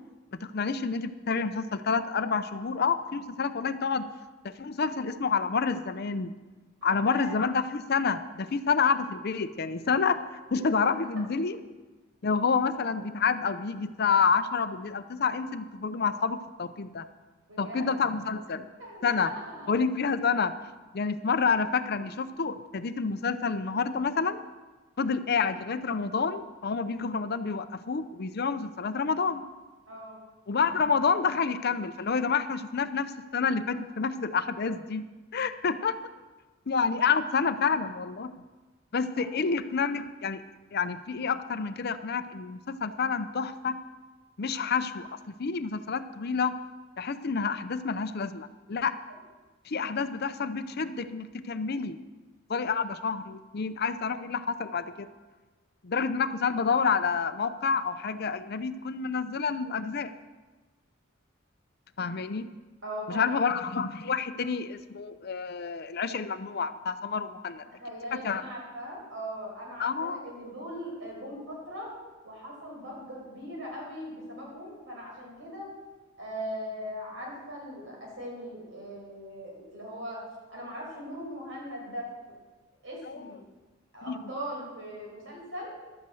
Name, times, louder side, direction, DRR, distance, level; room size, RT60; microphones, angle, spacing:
voice 1, 0.4-4.1 4.4-6.3 6.8-10.2 10.5-11.6 12.2-17.1 17.6-18.7 19.0-19.3 19.7-20.5 20.9-24.4 25.0-29.4 30.5-35.0 35.3-36.0 36.7-38.3 38.9-40.4 40.7-43.8 44.4-46.5 47.0-48.9 49.7-52.0 52.5-55.1 55.8-60.1 62.0-62.5 63.1-67.6 68.1-68.4 69.8-70.2 83.1-83.2 84.1-84.2, left 5 dB, 50° left, 11 dB, 0.6 m, -28 dB
voice 2, 6.8-7.4 10.5-10.9 17.5-17.9 18.8-19.7 29.9-30.2 39.1-39.2 49.1-49.2 62.8-63.4 67.6-71.9 72.2-75.7 76.2-82.1 82.8-83.4 83.9-85.7, equal, 70° right, -2 dB, 5.4 m, -40 dB
11.5 x 8.5 x 7.7 m, 1.3 s
head